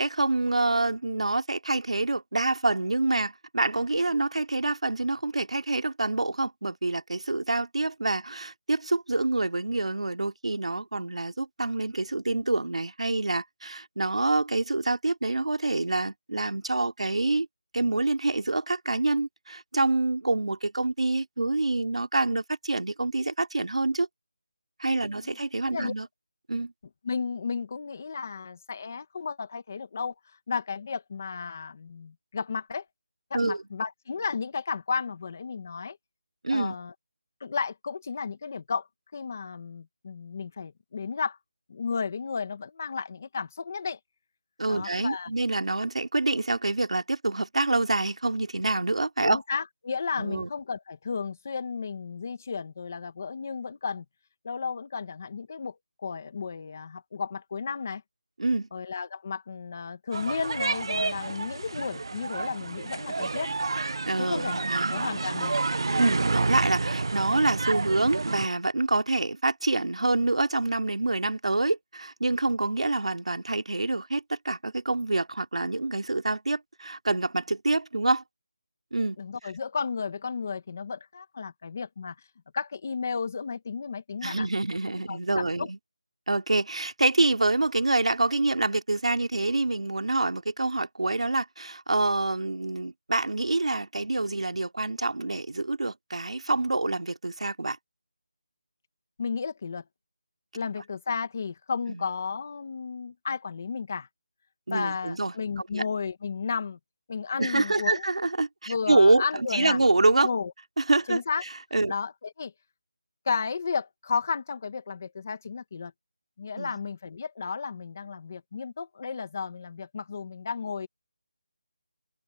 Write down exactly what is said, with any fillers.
sẽ không, ơ nó sẽ thay thế được đa phần, nhưng mà bạn có nghĩ là nó thay thế đa phần chứ nó không thể thay thế được toàn bộ không? Bởi vì là cái sự giao tiếp và tiếp xúc giữa người với người người đôi khi nó còn là giúp tăng lên cái sự tin tưởng này, hay là nó cái sự giao tiếp đấy nó có thể là làm cho cái cái mối liên hệ giữa các cá nhân trong cùng một cái công ty thứ thì nó càng được phát triển thì công ty sẽ phát triển hơn chứ? Hay là nó sẽ thay thế hoàn toàn được? Ừm. Mình mình cũng nghĩ là sẽ không bao giờ thay thế được đâu. Và cái việc mà, ừm, gặp mặt ấy, gặp mặt Ừ. và chính là những cái cảm quan mà vừa nãy mình nói, Ừm. ờ, thực lại cũng chính là những cái điểm cộng khi mà, ừm, mình phải đến gặp người với người nó vẫn mang lại những cái cảm xúc nhất định. Ừ, Đó, và đấy, nên là nó sẽ quyết định theo cái việc là tiếp tục hợp tác lâu dài hay không như thế nào nữa, phải Chính không? xác, nghĩa là mình Ừ. không cần phải thường xuyên mình di chuyển rồi là gặp gỡ, nhưng vẫn cần lâu lâu vẫn cần chẳng hạn những cái buộc buổi buổi, à, họp gặp mặt cuối năm này, Ừm. rồi là gặp mặt, ờ, thường niên này, rồi là những cái buổi như thế là mình nghĩ vẫn là cần thiết, chứ Ờ, không thể nào thay thế hoàn toàn được. ừm, tóm lại là nó là xu hướng và vẫn có thể phát triển hơn nữa trong năm đến mười năm tới, nhưng không có nghĩa là hoàn toàn thay thế được hết tất cả các cái công việc hoặc là những cái sự giao tiếp cần gặp mặt trực tiếp, đúng không? Ừm. Đúng rồi, giữa con người với con người thì nó vẫn khác là cái việc mà, ờ, các cái email giữa máy tính với máy tính bạn ạ, nó vẫn có cái cảm Rồi, xúc. ô kê. Thế thì với một cái người đã có kinh nghiệm làm việc từ xa như thế thì mình muốn hỏi một cái câu hỏi cuối đó là, ờ, bạn nghĩ là cái điều gì là điều quan trọng để giữ được cái phong độ làm việc từ xa của bạn? Mình nghĩ là kỷ luật. Kỷ Làm việc luật. từ xa thì không Ừm. có, ưm, ai quản lý mình cả, Ừ, đúng và rồi, mình công nhận. ngồi, mình nằm, mình ăn, mình uống, vừa Ngủ, ăn thậm vừa chí là làm, ngủ, đúng không? ngủ. Chính xác. Ừ. Đó, thế thì cái việc khó khăn trong cái việc làm việc từ xa chính là kỷ luật. Nghĩa Ừm. là mình phải biết đó là mình đang làm việc nghiêm túc, đây là giờ mình làm việc, mặc dù mình đang ngồi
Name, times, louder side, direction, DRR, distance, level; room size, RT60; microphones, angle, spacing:
voice 1, 0.0-17.5 17.7-24.1 24.8-26.1 26.5-26.7 33.3-33.6 36.4-36.8 44.6-49.4 50.2-50.5 58.4-58.7 64.1-65.0 65.9-78.2 78.9-79.2 84.2-85.8 86.3-97.8 101.9-102.0 104.7-105.8 107.4-110.3 110.9-111.2 111.7-111.9 116.6-116.8, right 2 dB, 90° right, 2.7 m, -26 dB
voice 2, 25.0-25.4 25.7-25.9 27.0-30.1 30.5-32.9 33.3-36.0 36.5-36.9 37.4-38.9 39.1-41.4 41.7-44.0 44.7-45.3 49.2-54.0 54.4-58.0 58.7-63.5 64.2-65.5 79.2-82.2 82.5-84.5 85.1-85.7 99.2-99.8 100.5-104.1 104.7-106.8 107.1-108.0 108.7-109.8 110.2-110.5 111.1-111.4 111.9-112.5 113.3-115.9 116.4-120.9, left 5 dB, 25° left, 1.9 m, -33 dB
sound 1, 60.1-68.5, right 3 dB, 45° right, 0.6 m, -29 dB
open air
figure-of-eight pair, 180°, 3 cm